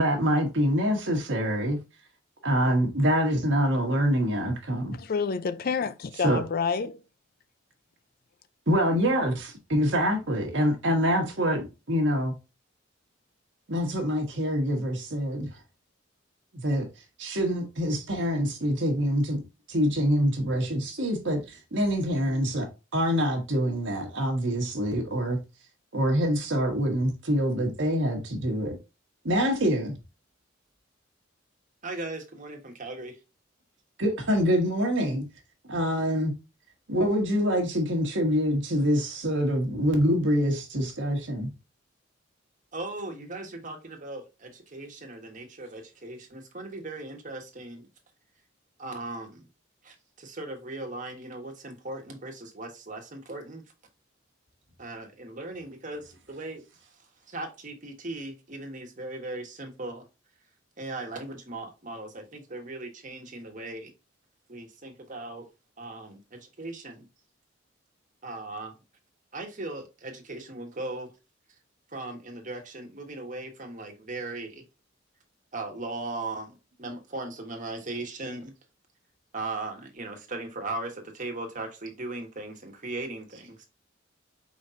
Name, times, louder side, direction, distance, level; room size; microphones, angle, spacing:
voice 1, 0.0-1.8 2.4-5.0 6.2-6.5 8.7-12.3 13.7-15.5 16.5-16.9 17.2-19.4 19.7-25.4 25.9-28.8 29.2-29.9 34.0-35.3 35.7-36.3 36.9-41.5, equal, 65° right, 1.4 m, -25 dB
voice 2, 4.9-7.0, left 5 dB, 50° left, 0.4 m, -28 dB
voice 3, 31.8-33.2 42.7-47.9 48.8-49.4 49.8-53.6 54.8-56.6 57.3-60.0 60.8-63.9 64.5-65.5 65.8-67.1 68.2-68.7 69.3-71.1 71.9-74.6 75.5-78.5 79.3-83.6, right 2 dB, 40° right, 1.4 m, -38 dB
5.0 x 4.1 x 2.5 m
head